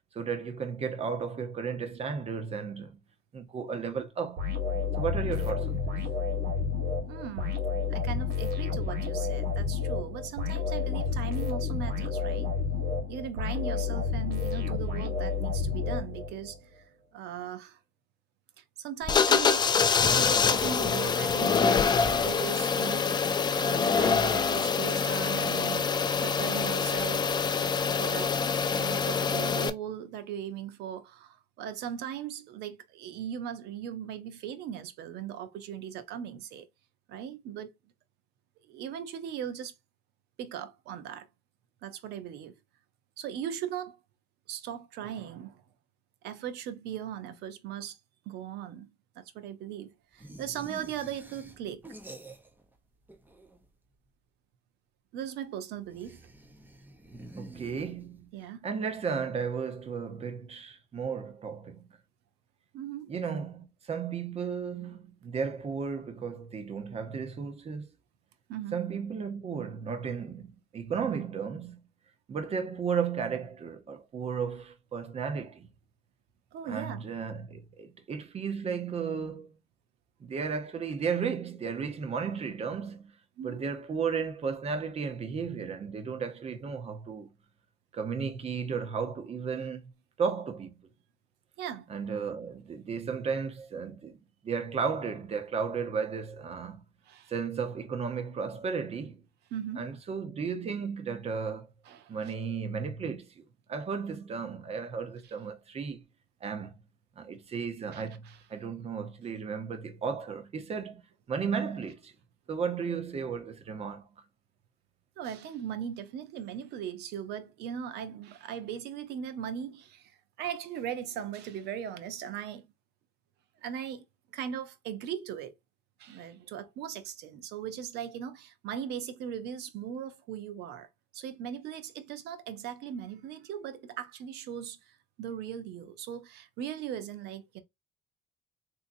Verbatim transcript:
so that you can get out of your current standards and go a level up. So, what are your thoughts on this? Hmm, I kind of agree to what you said. That's true. But sometimes I believe timing also matters, right? You gotta grind yourself and you know do the work that needs to be done because uh, sometimes you need to move and reflect and see what you can accomplish next time and remind yourself that the goal that you're aiming for. But sometimes like you must you might be failing as well when the opportunities are coming, say, right? But eventually you'll just pick up on that. That's what I believe. So you should not stop trying. Effort should be on, efforts must go on. That's what I believe. There's some way or the other it will click. This is my personal belief. Okay, Yeah. and let's uh, diverse to a bit more topic. Mm-hmm. You know, some people they're poor because they don't have the resources. Some Mm-hmm. people are poor, not in economic terms, but they're poor of character or poor of personality, Oh yeah. and uh, it, it feels like uh, they are actually they are rich. They are rich in monetary terms, but they are poor in personality and behavior, and they don't actually know how to communicate or how to even talk to people. Yeah. And uh, they, they sometimes uh, they they are clouded. They are clouded by this uh, sense of economic prosperity. Mm-hmm. And so, do you think that uh, money manipulates you? I've heard this term. I have heard this term uh, three M. Uh, it says, uh, I, I don't know actually remember the author. He said, money manipulates you. So, what do you say about this remark? No, I think money definitely manipulates you, but you know, I I basically think that money. I actually read it somewhere to be very honest, and I and I kind of agree to it uh, to utmost extent. So, which is like you know, money basically reveals more of who you are. So it manipulates. It does not exactly manipulate you, but it actually shows the real you. So real you isn't like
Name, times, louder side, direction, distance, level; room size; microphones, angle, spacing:
voice 1, 0.1-3.0 3.3-4.4 5.0-5.9 57.3-58.3 58.6-61.9 63.1-67.9 68.7-71.8 72.3-75.7 76.6-79.6 80.2-83.1 83.4-87.3 87.9-89.9 90.2-90.7 91.9-94.2 94.4-96.8 97.3-99.2 99.8-101.7 102.1-106.0 106.4-106.7 107.2-111.0 111.3-112.1 112.5-114.1, right 6 dB, 40° right, 0.9 m, -34 dB
sound 1, 4.4-16.6, left 5 dB, 65° right, 1.6 m, -30 dB
voice 2, 7.1-7.6 7.9-12.5 13.1-16.8 17.1-17.8 18.6-23.0 23.5-25.9 26.2-27.4 28.0-28.3 28.7-36.7 37.1-37.7 38.7-39.7 40.4-41.3 41.8-42.5 43.2-44.0 44.5-45.6 46.2-48.0 48.3-48.9 49.2-51.8 55.1-56.2 58.3-58.7 62.7-63.1 68.5-68.9 76.5-77.0 83.4-83.6 91.6-91.9 97.1-97.3 99.5-99.9 101.9-102.3 107.9-108.4 115.2-120.1 120.4-122.7 123.6-124.0 124.3-125.5 126.0-130.9 131.1-137.6, right 9 dB, 80° right, 0.7 m, -39 dB
sound 2, 19.0-29.7, left 5 dB, 25° left, 0.4 m, -25 dB
sound 3, 50.2-52.8 53.0-53.8 55.8-58.4, right 1 dB, 10° right, 0.8 m, -49 dB
3.6 x 2.8 x 2.6 m
cardioid pair, 110°, 17 cm